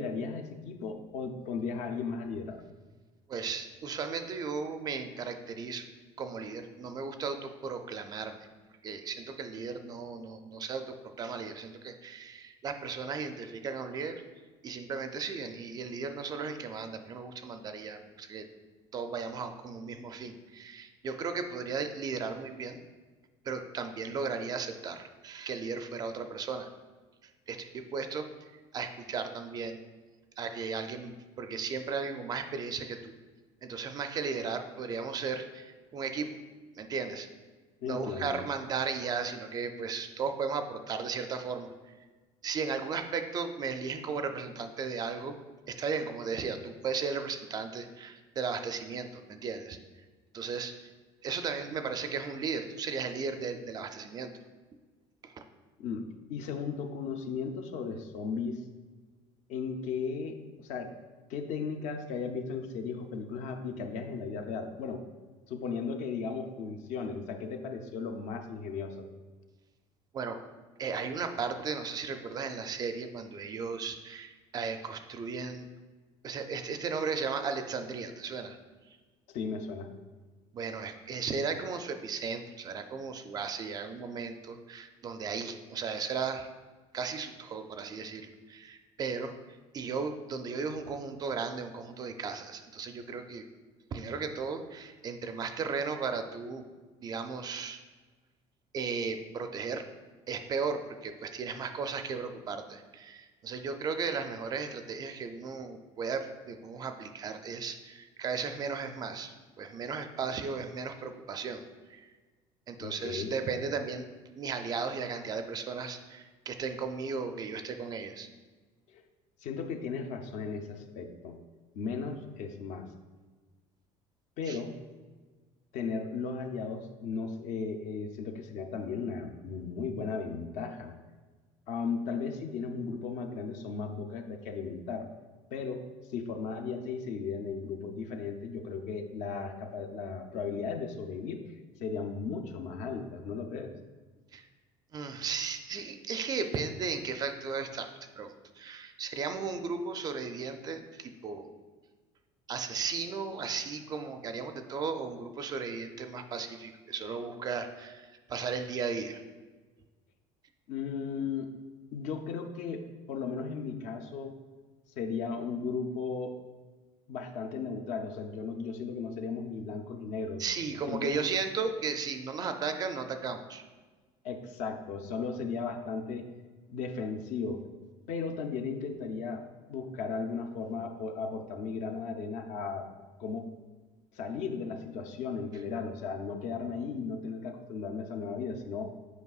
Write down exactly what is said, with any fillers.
¿Harías ese equipo o pondrías a alguien más a liderar? Pues usualmente yo me caracterizo como líder, no me gusta autoproclamarme, porque siento que el líder no, no, no se autoproclama líder, siento que las personas identifican a un líder y simplemente siguen, y, y el líder no solo es el que manda, a mí no me gusta mandar y ya, me gusta que todos vayamos a- con un mismo fin. Yo creo que podría liderar muy bien, pero también lograría aceptar que el líder fuera otra persona. Estoy dispuesto a escuchar también a que alguien, porque siempre hay alguien con más experiencia que tú. Entonces, más que liderar, podríamos ser un equipo, ¿me entiendes? No buscar Entiendo. mandar y ya, sino que pues todos podemos aportar de cierta forma. Si en algún aspecto me eligen como representante de algo, está bien, como te decía, tú puedes ser el representante del abastecimiento, ¿me entiendes? Entonces, eso también me parece que es un líder, tú serías el líder del, del abastecimiento. Mm. Y según tu conocimiento sobre zombies, ¿en qué, o sea, qué técnicas que hayas visto en series o películas aplicarías en la vida real? Bueno, suponiendo que, digamos, funcionen, o sea, ¿qué te pareció lo más ingenioso? Bueno, eh, hay una parte, no sé si recuerdas en la serie, cuando ellos eh, construyen, o sea, este, este nombre se llama Alexandria, ¿te suena? Sí, me suena. Bueno, es- ese era como su epicentro, o sea, era como su base, ya en un momento donde ahí, o sea, eso era casi su todo, por así decirlo. Pero, y yo, donde yo vivo es un conjunto grande, un conjunto de casas, entonces yo creo que, primero que todo, entre más terreno para tú, digamos, eh, proteger, es peor, porque pues tienes más cosas que preocuparte. Entonces yo creo que de las mejores estrategias que uno pueda, digamos, aplicar es que a veces menos es más, pues menos espacio es menos preocupación. Ok. Entonces depende también mis aliados y la cantidad de personas que estén conmigo o que yo esté con ellas. Siento que tienes razón en ese aspecto. Menos es más. Pero tener los aliados no, s- eh, eh, siento que sería también una muy buena ventaja. Am, tal vez si tienes un grupo más grande son más bocas de que alimentar, pero si forman alianzas y se dividen en grupos diferentes, yo creo que las capa- las probabilidades de sobrevivir serían mucho más altas, ¿no lo crees? Mm, sí, sí, es que depende en qué factor estamos, te pregunto. ¿Seríamos un grupo sobreviviente tipo asesino, así como que haríamos de todo, o un grupo sobreviviente más pacífico que solo busca pasar el día a día? Mm, yo creo que, por lo menos en mi caso, sería un grupo bastante neutral. O sea, yo, no, yo siento que no seríamos ni blancos ni negros. Sí, como que yo Simplemente, siento que si no nos atacan, no atacamos. exacto, solo sería bastante defensivo. Pero también intentaría buscar alguna forma de apo- aportar mi grano de arena a cómo salir de la situación en general. O sea, no quedarme ahí y no tener que acostumbrarme a esa nueva vida, sino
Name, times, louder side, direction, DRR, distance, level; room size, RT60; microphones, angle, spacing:
voice 1, 0.0-2.6 37.8-38.4 55.8-56.0 56.3-58.6 59.5-60.9 61.3-65.0 65.5-69.1 79.3-79.9 112.8-113.3 118.9-119.0 119.4-121.4 121.7-122.9 124.4-124.7 125.7-130.9 131.7-135.1 135.5-135.9 136.1-141.4 141.8-143.7 160.7-161.5 161.9-164.3 165.0-166.3 167.1-170.4 170.9-171.2 174.2-176.3 176.7-177.6 178.1-179.4 179.7-182.9 183.2-183.5 184.1-188.9, left 5 dB, 60° left, 6 dB, 0.6 m, -36 dB
voice 2, 3.3-5.9 6.2-8.5 8.8-14.2 14.6-18.4 18.9-22.8 23.5-26.7 27.5-28.3 28.7-29.8 30.4-33.1 33.6-36.4 36.8-37.3 37.9-41.7 42.4-45.3 45.7-49.8 50.3-50.9 51.2-54.3 55.2-55.3 70.1-70.4 70.8-75.7 76.2-78.6 80.5-86.5 86.9-89.4 89.7-93.4 93.9-96.7 97.0-97.8 98.7-99.8 100.3-111.6 111.9-112.1 112.7-114.1 114.4-118.3 124.5-124.6 144.3-144.5 144.9-147.9 148.2-151.5 152.5-159.2 170.4-173.6, right 5 dB, 30° right, 7 dB, 0.4 m, -35 dB
8.1 x 4.9 x 2.3 m, 1.3 s
cardioid pair, 150°, 13 cm